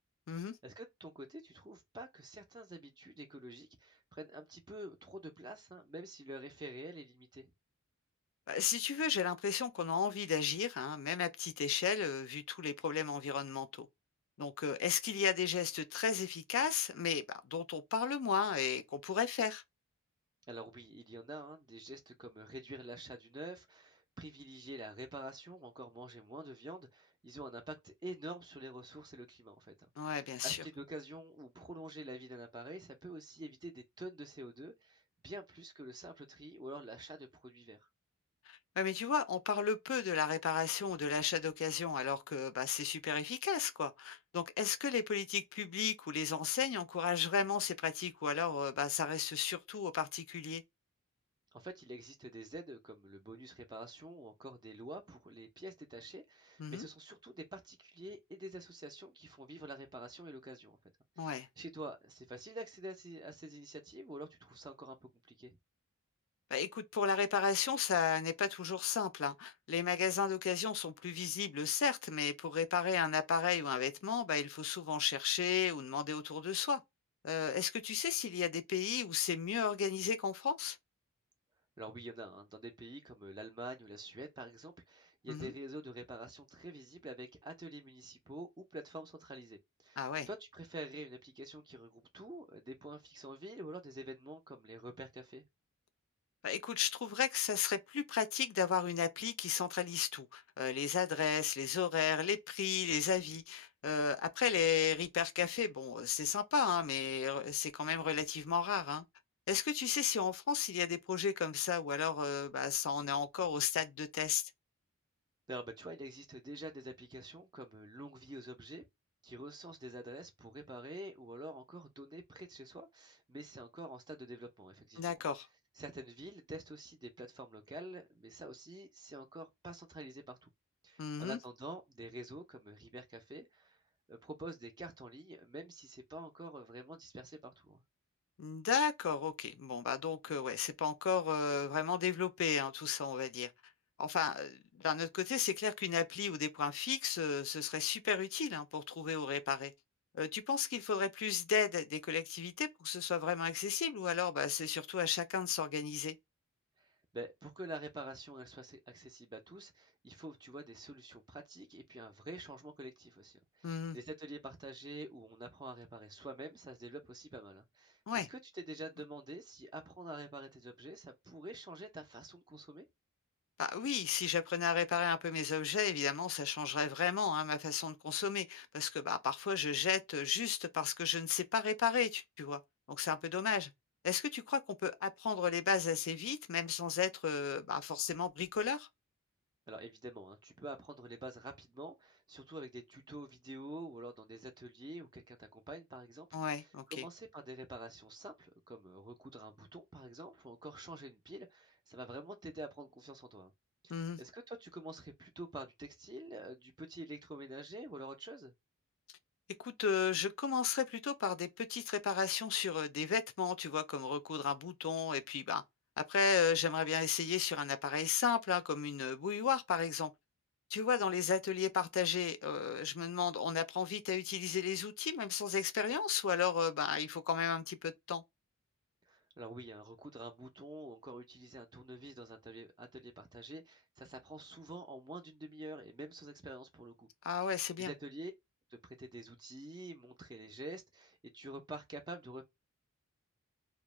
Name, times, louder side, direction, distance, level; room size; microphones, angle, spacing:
voice 1, 0.3-7.5 20.5-37.9 51.5-60.8 61.2-65.6 81.8-95.4 115.5-118.8 119.2-125.2 125.8-130.5 130.8-133.8 134.1-137.8 156.8-172.9 189.7-196.3 196.5-203.5 203.8-208.5 229.1-237.1 237.4-238.3 238.7-242.4, right 1 dB, 20° right, 0.4 m, -48 dB
voice 2, 8.5-13.9 14.4-19.6 30.0-30.6 38.5-50.6 56.6-56.9 61.2-61.5 66.5-76.8 77.2-80.8 85.3-85.5 90.0-90.3 96.4-109.0 109.5-114.5 125.0-125.5 131.0-131.4 138.4-143.5 144.0-149.7 150.1-156.2 163.6-164.0 168.1-168.3 173.6-182.6 182.9-183.7 184.0-188.9 196.3-197.0 203.9-204.2 209.6-215.6 216.1-220.1 220.7-228.2 237.2-237.9, left 7 dB, 70° left, 0.3 m, -34 dB
2.2 x 2.1 x 3.0 m
head